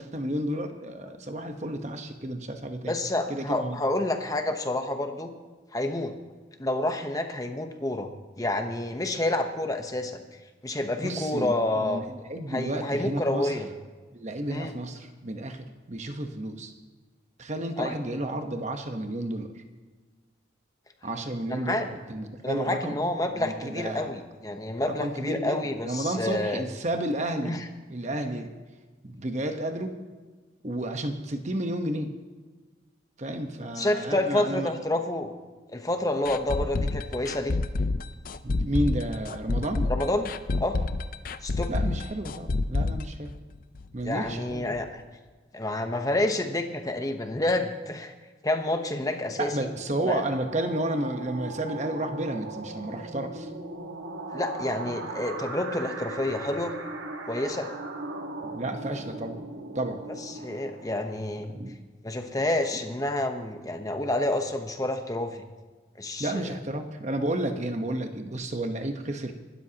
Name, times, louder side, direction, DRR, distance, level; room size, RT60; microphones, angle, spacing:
voice 1, 0.0-3.0 3.3-3.8 11.0-13.5 14.1-16.7 17.4-19.6 21.0-23.0 23.4-24.1 24.8-27.6 27.9-28.5 29.0-29.9 30.6-32.1 33.2-34.7 38.4-39.9 41.7-43.4 43.9-44.7 49.4-53.5 58.4-59.4 59.7-60.0 61.5-61.7 66.2-69.3, right 1 dB, 35° right, 6 dB, 1.1 m, -32 dB
voice 2, 2.8-5.3 5.7-6.1 6.6-8.1 8.4-10.2 10.6-12.0 12.5-13.7 14.5-14.7 17.8-18.0 21.5-21.9 22.4-26.6 27.4-27.7 33.8-35.3 35.7-37.6 39.9-40.8 41.4-41.7 44.0-45.0 45.5-48.1 48.4-49.6 50.0-50.2 54.3-56.7 57.3-57.7 60.3-61.5 62.0-65.4 66.0-66.5, left 1 dB, 20° left, 6 dB, 1.0 m, -29 dB
sound 1, 36.2-44.0 44.2-44.3 44.7-44.8, left 3 dB, 45° left, 0.5 m, -28 dB
sound 2, 49.0-61.4, right 2 dB, 90° right, 1.6 m, -39 dB
26.0 x 12.5 x 2.9 m, 1.4 s
head